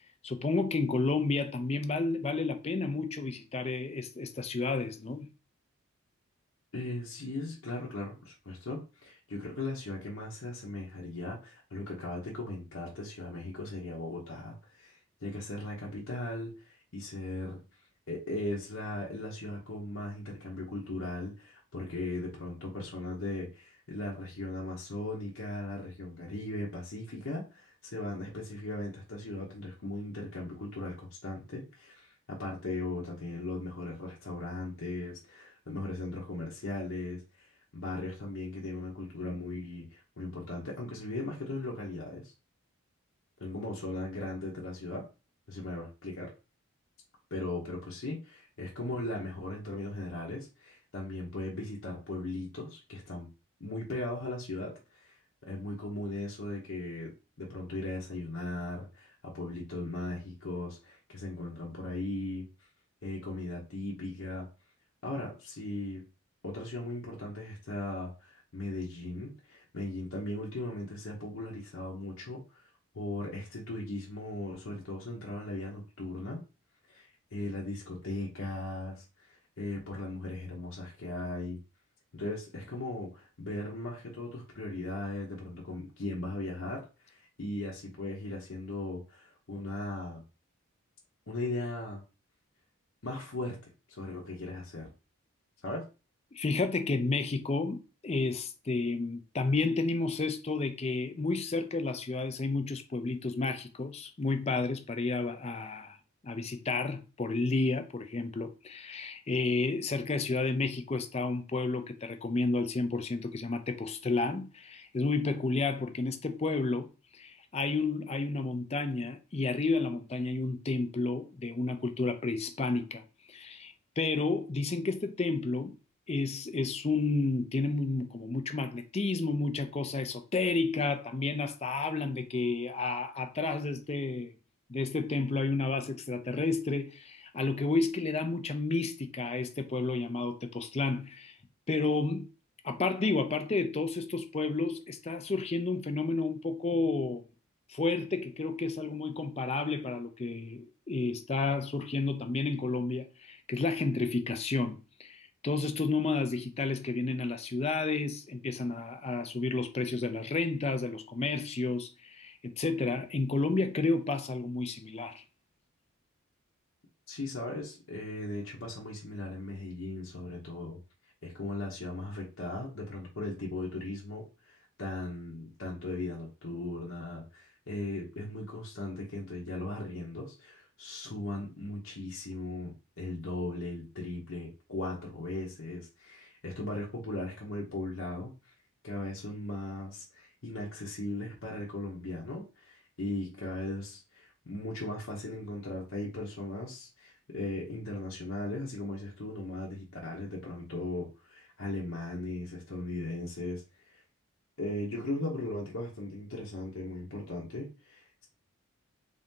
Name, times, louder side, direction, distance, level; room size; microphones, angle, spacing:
voice 1, 0.2-5.3 96.3-106.0 106.2-123.0 123.3-125.7 126.1-134.3 134.7-141.3 141.7-142.3 142.6-147.2 147.7-165.2, left 3 dB, 30° left, 0.4 m, -31 dB
voice 2, 6.7-17.6 18.1-42.3 43.4-45.0 45.5-46.3 47.3-53.3 53.6-55.2 55.5-62.5 63.0-64.5 65.0-66.0 66.4-72.7 72.9-76.4 76.9-81.6 82.1-90.2 91.3-92.0 93.0-94.9 95.6-95.9 167.1-170.8 171.2-188.5 188.8-204.0 204.6-208.3, left 2 dB, 65° left, 0.8 m, -38 dB
3.6 x 2.8 x 3.6 m
head